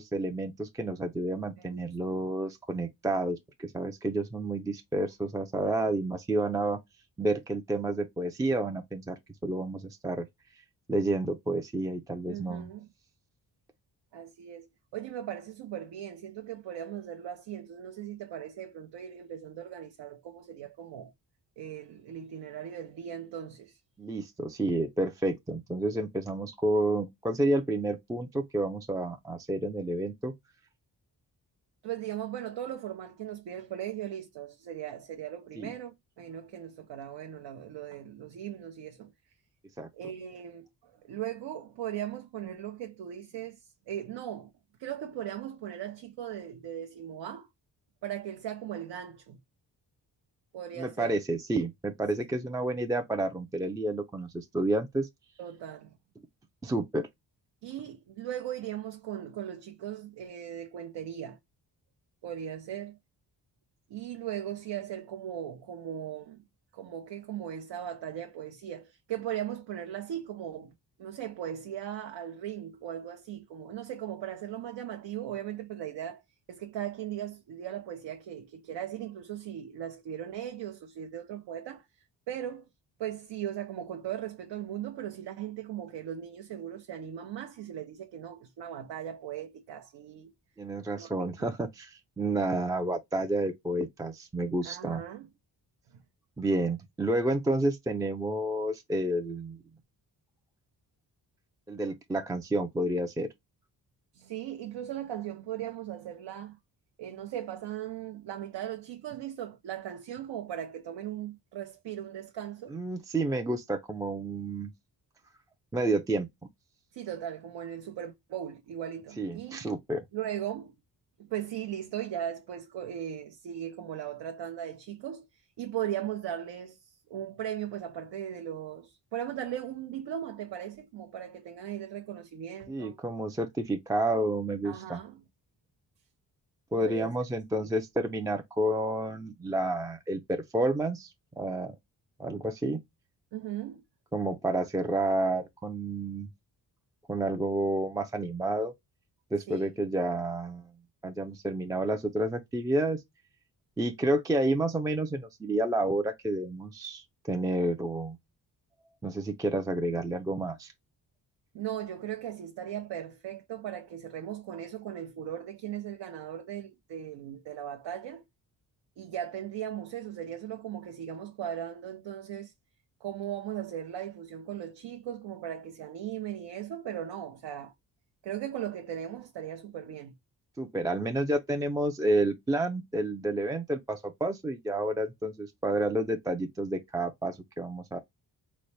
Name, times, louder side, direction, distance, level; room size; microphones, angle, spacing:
voice 1, 0.0-6.8 7.2-10.3 10.9-12.7 24.0-30.3 35.6-35.7 39.8-39.9 50.8-55.1 56.6-57.1 90.6-95.0 96.4-99.6 101.7-103.3 112.7-114.7 115.7-116.3 119.2-120.0 132.7-135.0 136.7-141.7 142.2-142.8 144.1-146.3 147.1-148.7 149.3-150.7 151.0-153.0 153.8-158.2 159.0-160.7 180.6-188.0, right 1 dB, 10° right, 0.3 m, -30 dB
voice 2, 1.6-2.2 5.7-6.1 12.3-12.9 14.1-21.1 21.6-23.8 31.8-39.1 39.9-44.5 44.8-47.5 48.0-49.4 50.5-51.2 52.1-52.4 55.4-55.9 57.6-61.4 62.2-63.0 63.9-66.4 66.7-70.7 71.0-76.2 76.5-81.8 82.3-82.7 83.0-90.3 90.9-91.1 91.4-91.5 94.6-95.3 104.1-106.6 107.0-112.8 116.9-119.7 120.1-120.7 121.2-125.3 125.6-133.0 134.6-135.2 136.8-137.1 137.6-137.7 143.3-143.8 149.5-149.7 161.5-168.2 169.0-172.5 173.0-177.7 178.2-180.1, right 10 dB, 80° right, 0.7 m, -38 dB
4.0 x 2.1 x 3.1 m
cardioid pair, 115°, 41 cm